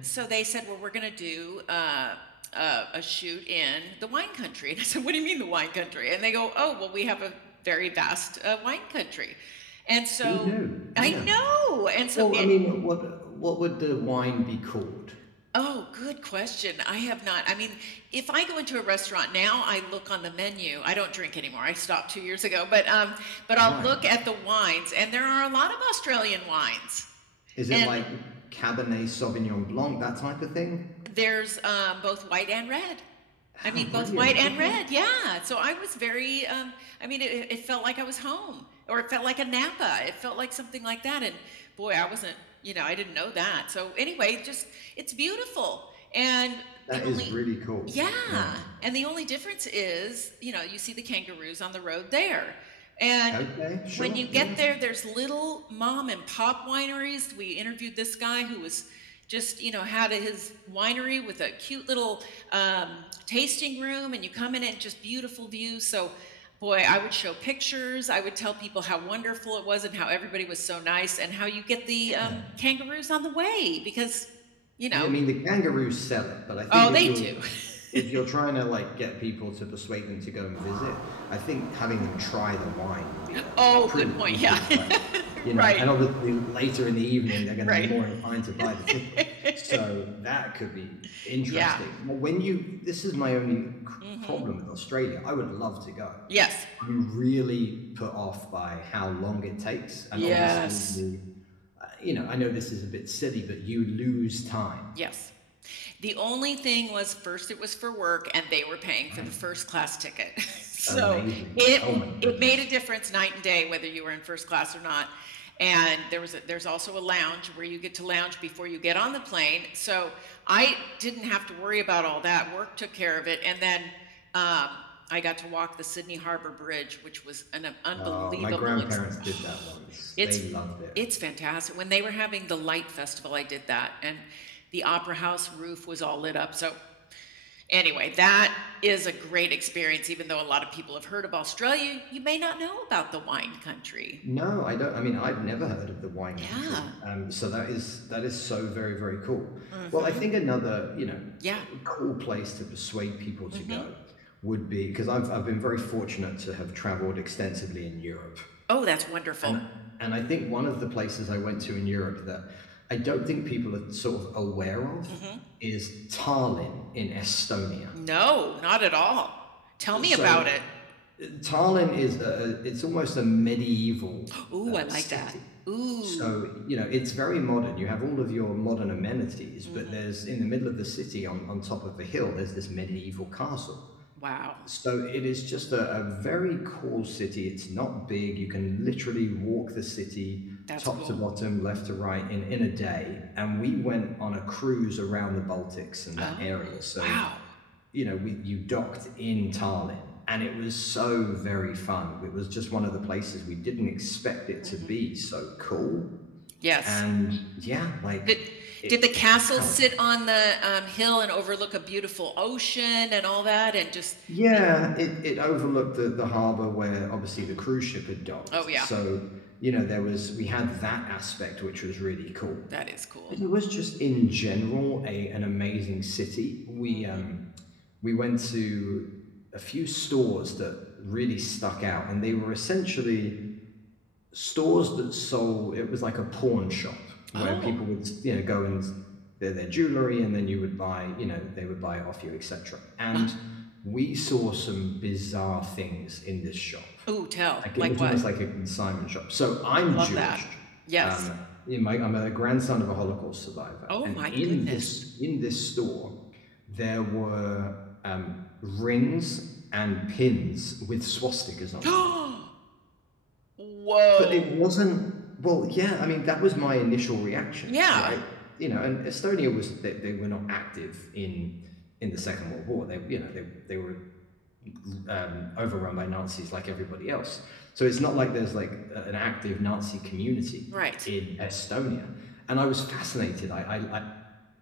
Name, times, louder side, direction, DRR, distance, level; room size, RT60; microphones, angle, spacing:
voice 1, 0.0-2.2 2.5-7.4 7.6-10.5 11.0-12.5 15.5-27.0 27.7-27.9 31.1-33.0 33.6-42.4 42.6-45.8 46.1-46.6 46.9-47.3 47.9-53.4 54.0-74.2 74.8-75.1 76.7-78.0 82.0-82.1 83.3-85.8 87.3-87.9 88.6-88.7 89.4-89.8 91.0-91.8 94.0-94.5 96.3-96.6 100.1-101.0 105.0-105.3 105.6-123.9 124.3-124.8 125.1-126.9 127.3-128.8 129.2-129.7 130.2-130.4 131.0-136.7 137.1-138.5 138.8-144.2 146.4-146.9 149.7-150.2 151.4-151.7 153.5-153.9 158.7-159.5 165.1-165.4 167.9-169.3 169.8-170.6 174.3-175.3 175.7-176.4 179.6-180.0 184.2-184.5 190.7-191.2 196.2-196.7 197.0-197.4 204.6-204.9 206.6-207.0 208.3-208.4 208.6-214.1 217.4-217.6 218.5-218.9 222.7-223.4 226.9-227.2 237.3-237.8 243.1-243.3 247.1-248.2 249.9-250.4 250.9-251.3 253.9-254.8 261.8-262.5 263.6-264.7 267.7-268.2 280.7-281.1, right 7 dB, 45° right, 11 dB, 0.4 m, -28 dB
voice 2, 10.2-11.3 12.2-15.2 23.6-23.9 27.6-28.2 28.5-30.8 33.5-34.7 46.9-48.0 48.3-48.6 53.3-54.6 72.1-72.4 74.9-77.3 77.9-83.6 83.9-84.8 85.4-88.8 89.7-91.0 91.2-94.0 94.2-96.2 96.8-101.2 101.8-104.8 109.1-109.3 110.9-112.6 127.9-130.9 144.2-151.2 151.5-153.9 154.4-158.5 159.4-159.6 160.0-165.2 165.6-167.9 169.9-170.4 171.2-174.3 174.7-175.2 176.0-183.7 184.7-190.4 190.8-197.2 197.9-198.9 199.2-206.0 206.8-208.2 208.8-208.9 209.5-209.7 214.3-218.5 218.7-219.2 219.6-222.6 223.3-227.4 228.0-229.0 229.5-233.3 234.3-238.9 239.4-243.3 243.8-246.8 247.6-250.4 251.0-251.3 251.7-256.1 256.7-257.7 258.0-258.3 258.6-259.4 259.7-261.9 264.2-265.0 265.4-268.2 268.6-271.5 272.0-274.0 274.6-280.7 281.1-284.0, left 1 dB, 40° left, 3 dB, 1.0 m, -29 dB
sound 1, 80.5-87.0, right 3 dB, 70° right, 1.0 m, -39 dB
16.5 x 9.0 x 2.2 m, 1.2 s
head